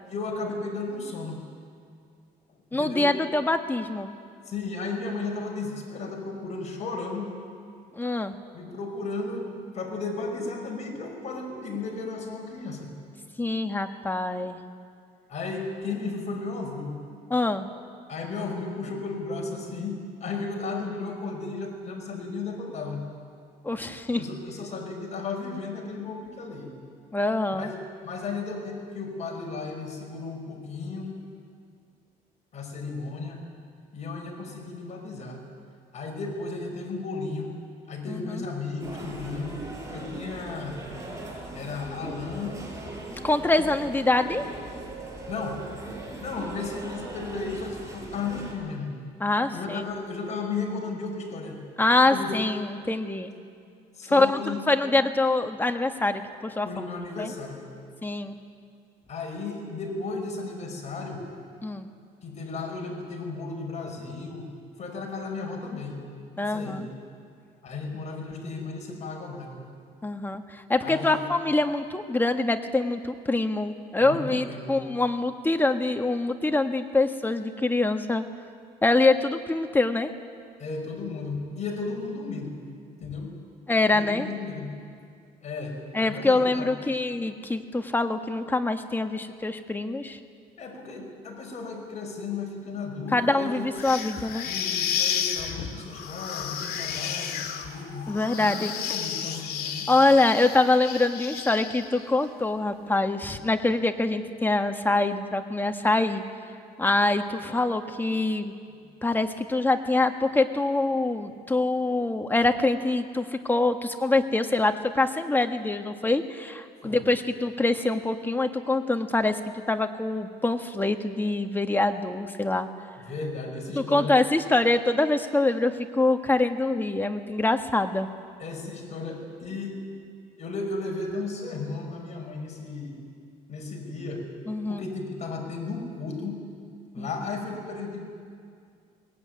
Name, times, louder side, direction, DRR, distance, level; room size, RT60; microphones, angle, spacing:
voice 1, 0.1-1.4 2.7-3.1 4.5-7.3 8.5-12.9 15.3-17.0 18.1-23.0 24.2-26.7 27.5-27.8 28.0-31.1 32.5-33.4 33.9-35.4 35.9-37.5 37.9-39.6 39.9-40.8 41.5-42.6 45.3-45.6 46.2-49.0 49.5-51.6 52.1-52.3 54.0-54.6 56.7-57.6 59.1-61.2 62.2-64.4 64.8-66.0 66.4-66.8 67.6-69.5 70.8-71.2 74.0-74.7 80.6-82.5 83.0-83.3 83.9-84.7 85.4-86.7 90.6-93.7 94.5-98.0 98.4-99.9 108.7-108.8 116.8-117.1 123.0-124.2 128.4-129.8 130.4-133.0 133.5-134.3 134.7-136.4 136.9-138.0, left 3 dB, 40° left, 0 dB, 5.8 m, -34 dB
voice 2, 2.7-4.1 7.9-8.4 13.4-14.6 17.3-17.7 23.6-24.2 27.1-27.7 38.1-38.4 43.2-44.5 49.2-49.8 51.8-53.3 54.1-56.7 57.2-57.3 58.0-58.4 61.6-61.9 66.4-66.9 70.0-78.2 78.8-80.1 83.7-84.3 85.9-90.2 93.1-94.5 98.1-98.7 99.9-106.2 106.8-108.5 109.0-122.7 123.7-128.1 134.5-134.8 137.0-137.1, left 2 dB, 10° left, 6 dB, 1.6 m, -25 dB
sound 1, 38.8-48.5, right 2 dB, 20° right, 6.3 m, -39 dB
sound 2, 93.7-102.0, left 8 dB, 65° left, 2.3 m, -32 dB
23.0 x 19.0 x 9.6 m, 2.2 s
cardioid pair, 110°, 17 cm